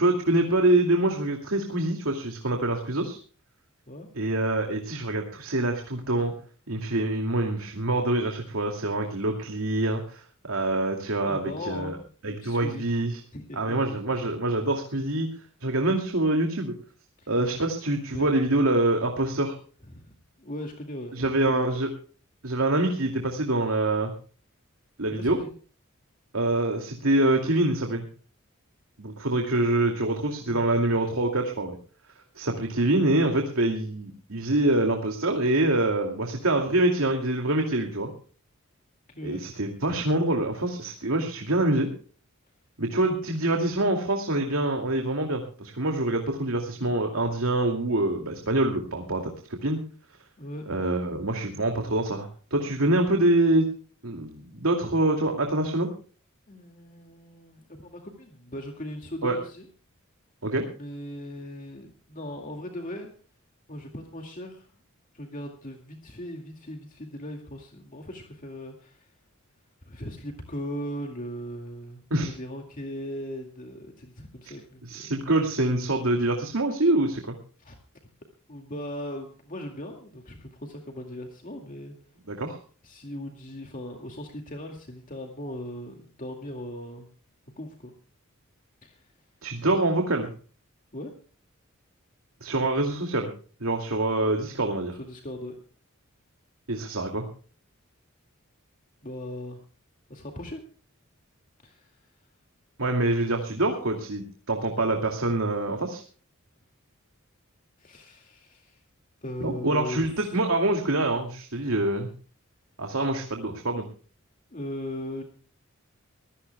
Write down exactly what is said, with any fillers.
Toi, tu connais pas les, les moi, je regarde très Squeezie, tu vois, c'est ce qu'on appelle un Squeezos. Ouais. Et euh, et tu sais, je regarde tous ses lives tout le temps. Il me fait, moi, il me fait mort de rire à chaque fois. C'est vraiment avec Locklear, euh, tu vois, avec, euh, Non, avec The White Squeezie. Bee. Ah, mais moi, je- moi, je- moi, j'adore Squeezie. Je regarde même sur euh, YouTube. Euh, je sais pas si tu, tu vois les vidéos, le imposteur. Ouais, je connais, ouais. J'avais un, je- j'avais un ami qui était passé dans la, la La vidéo. série? Euh, c'était euh, Kevin, il s'appelait. Donc, faudrait que je, tu retrouves. C'était dans la numéro trois ou quatre, je crois. Ouais. Il s'appelait Kevin et en fait, bah, il, il faisait euh, l'imposteur et euh, bah, c'était un vrai métier. Hein, il faisait le vrai métier, lui, tu vois. Et Ok. c'était vachement drôle. En France, c'était, ouais, je me suis bien amusé. Mais tu vois, le type divertissement en France, on est bien, on est vraiment bien. Parce que moi, je regarde pas trop le divertissement euh, indien ou euh, bah, espagnol par rapport à ta petite copine. Ouais. Euh, moi, je suis vraiment pas trop dans ça. Toi, tu connais un peu des d'autres, euh, tu vois, internationaux? Hmm, pour ma copine, bah, je connais une soda Ouais. aussi. Ok. Mais non, en vrai de vrai, moi je vais pas te mentir, je regarde vite fait, vite fait, vite fait des lives quand c'est. Bon, en fait, je préfère, euh, je préfère Sleep Call, euh, des ranked, euh, tu sais, des trucs comme ça. Donc, euh, Sleep Call, c'est une sorte de divertissement aussi ou c'est quoi? ou bah, moi j'aime bien, donc je peux prendre ça comme un divertissement, mais D'accord. si on dit, enfin, au sens littéral, c'est littéralement euh, dormir en, en conf, quoi. Tu dors en vocal Ouais, sur un réseau social, genre sur euh, Discord, on va dire. sur Discord, ouais. Et ça sert à quoi? Bah, à se rapprocher. Ouais, mais je veux dire, tu dors quoi, tu t'entends pas la personne euh, en face? Non? Ou alors, je Euh, suis peut-être moi, avant, je connais rien. Hein. Je te dis, euh... ah ça, va, moi, je suis pas dedans, je suis pas bon. euh,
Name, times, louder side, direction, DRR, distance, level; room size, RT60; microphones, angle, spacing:
voice 1, 0.0-3.2 4.1-6.3 6.7-12.0 12.2-13.2 13.6-15.3 15.6-16.7 17.3-19.5 21.1-21.9 22.4-24.1 25.0-25.4 26.3-28.1 29.0-31.8 32.4-38.1 39.2-41.9 42.8-49.8 50.7-53.7 54.0-55.9 59.2-59.4 60.4-60.7 72.1-72.3 74.4-74.5 74.8-77.4 82.3-82.6 89.4-90.3 92.4-93.3 93.6-95.0 96.7-97.2 102.8-106.0 109.4-112.1 112.8-113.8, right 2 dB, 80° right, 3 dB, 2.4 m, -25 dB
voice 2, 11.2-12.9 13.3-13.8 17.2-17.3 18.1-18.3 19.8-21.7 25.1-25.5 30.4-30.8 39.1-39.4 50.4-50.7 56.5-59.7 60.7-63.1 63.7-64.7 65.1-69.1 69.9-75.1 77.6-77.8 78.5-81.9 82.8-87.1 87.6-87.9 88.8-89.0 90.9-91.1 94.9-95.6 99.0-99.6 100.1-100.6 101.6-101.9 107.8-108.8 109.2-110.4 114.5-115.2, left 1 dB, 40° left, 3 dB, 2.2 m, -38 dB
24.0 x 16.0 x 2.3 m, 0.41 s
head